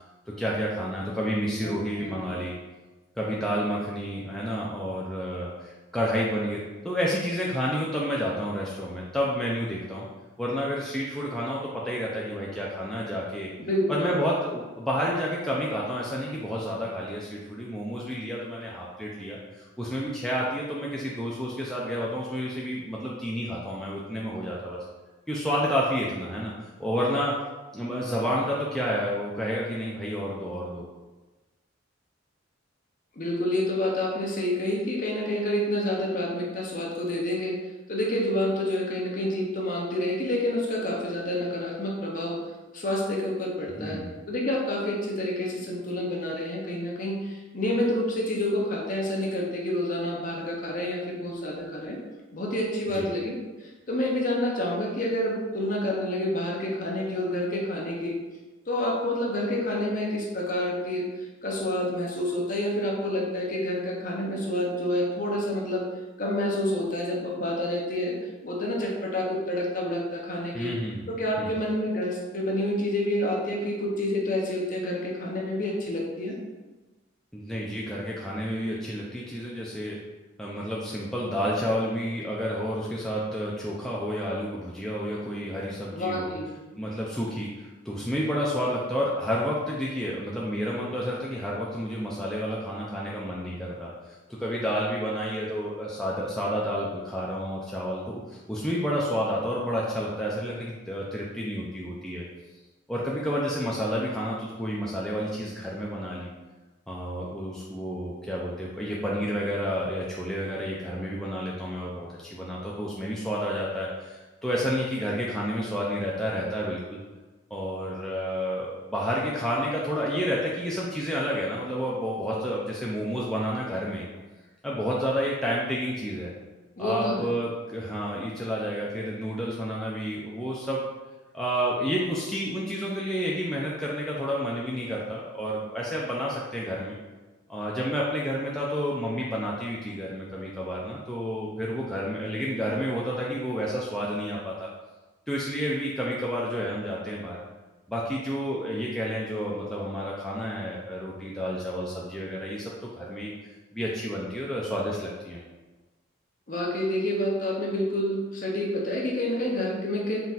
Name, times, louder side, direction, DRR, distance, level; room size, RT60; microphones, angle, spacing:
voice 1, 0.4-2.5 3.2-10.1 10.4-13.5 13.9-24.8 25.3-27.3 27.7-30.8 43.7-44.2 52.9-53.1 70.5-71.1 71.4-71.5 77.3-80.0 80.4-86.3 86.8-102.2 102.9-106.3 106.9-117.0 117.5-124.0 124.6-126.3 126.8-130.8 131.3-137.0 137.5-144.7 145.3-147.4 147.9-153.3 153.7-155.4, equal, ahead, -5 dB, 0.3 m, -30 dB
voice 2, 1.6-2.3 13.6-14.2 33.2-37.6 37.9-42.4 42.7-52.0 52.3-58.2 58.7-61.0 61.4-65.9 66.2-68.2 68.4-70.7 71.1-76.4 85.9-86.5 126.8-127.3 156.5-160.3, left 1 dB, 40° left, -2 dB, 0.7 m, -28 dB
4.0 x 3.9 x 2.4 m, 1.2 s
head